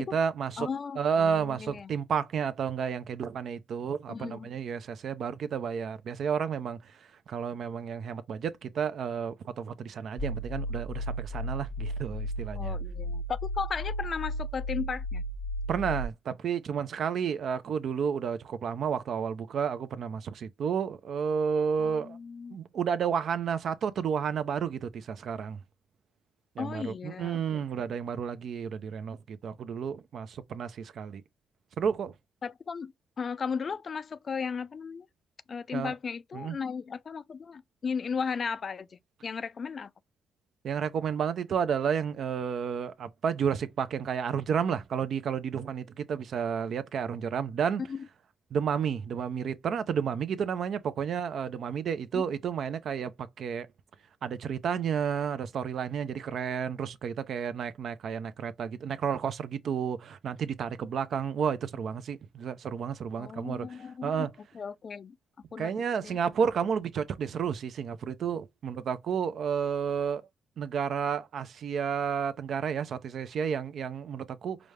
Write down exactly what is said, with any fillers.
Kita masuk heeh, masuk Oke. theme park-nya atau enggak yang kehidupannya itu, apa Mhm. namanya, U-S-S-nya baru kita bayar. Biasanya orang memang kalau memang yang hemat budget kita, eee, foto-foto di sana aja yang penting kan udah udah sampai ke sanalah gitu istilahnya. Oh iya, tapi Kakaknya pernah masuk ke theme park-nya? Pernah, tapi cuman sekali. Aku dulu udah cukup lama waktu awal buka aku pernah masuk situ, eee, Oh. udah ada wahana satu atau dua wahana baru gitu Tisa sekarang. Yang Oh baru iya, oke mhm, udah oke. ada yang baru lagi, udah direnov gitu. Aku dulu masuk pernah sih sekali. Seru kok. Tapi kan, eee, kamu dulu waktu masuk ke yang apa namanya, eee, theme Ya park-nya itu mhm. naik apa maksudnya nginiin wahana apa aja? Yang rekomen apa? Yang rekomen banget itu adalah yang, eee, apa, Jurassic Park yang kayak Arung Jeram lah. Kalau di kalau di Dufan itu kita bisa lihat kayak Arung Jeram dan Mhm. The Mummy, The Mummy Return atau The Mummy gitu namanya. Pokoknya, eee, The Mummy deh. Itu itu mainnya kayak pakai ada ceritanya, ada storyline-nya jadi keren. Terus kita kayak naik-naik kayak naik kereta gitu, naik roller coaster gitu. Nanti ditarik ke belakang. Wah, itu seru banget sih. Seru banget seru banget. Kamu harus heeh. Oh, oke oke. Aku Kayaknya noted deh. Singapura kamu lebih cocok deh, seru sih Singapura itu menurut aku, eee, negara Asia Tenggara ya, Southeast Asia yang yang menurut aku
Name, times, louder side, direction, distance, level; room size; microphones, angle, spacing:
voice 1, 0.0-0.7 1.0-6.9 7.3-12.8 15.7-22.2 22.5-25.6 26.6-31.2 31.8-32.1 35.7-35.9 36.3-36.6 40.6-47.8 48.5-53.7 54.2-64.3 65.6-70.2 70.6-74.6, right 7 dB, 60° right, 0.5 m, -31 dB
voice 2, 0.6-2.0 4.1-4.5 12.6-15.2 21.8-22.6 26.6-28.0 32.4-32.9 33.2-35.1 35.5-39.9 47.9-48.1 52.1-52.2 63.2-64.3 64.5-65.2 65.5-66.2, left 6 dB, 45° left, 0.3 m, -36 dB
sound 1, 10.2-16.1, equal, ahead, 0.7 m, -34 dB
4.9 x 2.1 x 3.2 m
cardioid pair, 90°, 0 cm